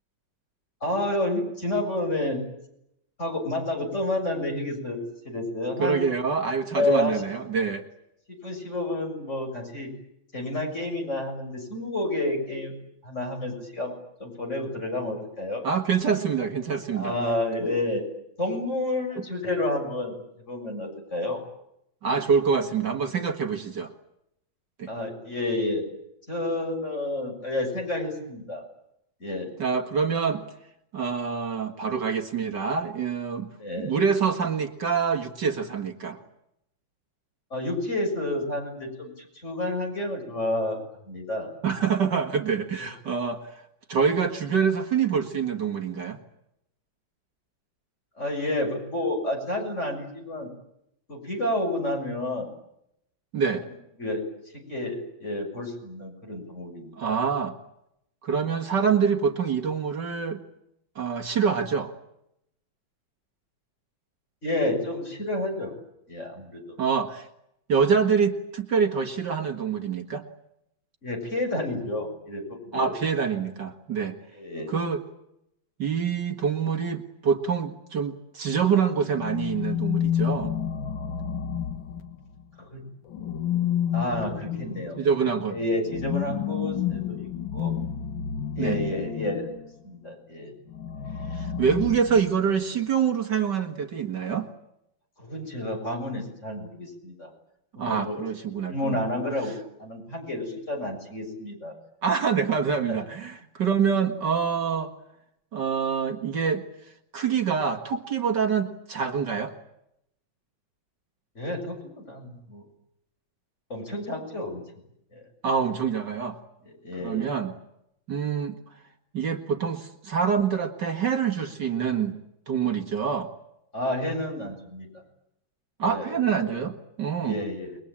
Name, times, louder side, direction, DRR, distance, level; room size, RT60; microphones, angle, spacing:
voice 1, 0.8-2.4 3.2-5.0 5.3-6.0 6.7-7.2 8.3-9.9 10.3-12.7 13.0-13.9 14.2-15.6 16.9-18.0 18.4-21.4 24.9-25.8 26.3-28.6 29.2-29.5 33.6-33.9 37.5-39.1 39.4-41.5 48.2-50.5 51.1-52.5 54.0-54.2 54.5-57.2 64.4-65.7 66.1-66.6 71.0-72.9 73.5-73.6 74.3-74.7 82.6-82.8 83.9-85.0 85.5-87.7 88.6-89.5 89.8-90.5 95.2-97.3 97.8-98.2 98.7-99.5 99.8-101.7 111.4-112.6 113.7-114.6 115.1-115.3 116.8-117.3 123.7-124.9 125.8-126.5 127.2-127.8, left 1 dB, 35° left, 2 dB, 7.2 m, -30 dB
voice 2, 5.8-7.9 15.6-17.1 19.2-19.3 22.0-23.9 24.8-24.9 29.6-30.5 30.9-33.5 33.8-36.2 41.6-43.4 43.9-46.2 53.3-53.7 57.0-57.6 58.2-60.4 61.0-61.9 66.8-67.3 67.7-70.3 72.7-74.2 74.7-75.0 75.8-80.5 85.0-85.6 88.6-88.8 91.3-94.5 97.8-99.0 102.0-104.9 105.5-106.7 107.1-109.5 115.4-116.4 117.0-117.6 118.1-118.6 119.1-122.2 122.5-123.3 125.8-127.4, right 6 dB, 60° right, 6 dB, 2.4 m, -26 dB
sound 1, 79.1-82.4 83.1-89.7 90.7-92.6, left 9 dB, 70° left, 2.2 m, -30 dB
29.0 x 22.0 x 8.8 m, 0.79 s
omnidirectional pair, 2.2 m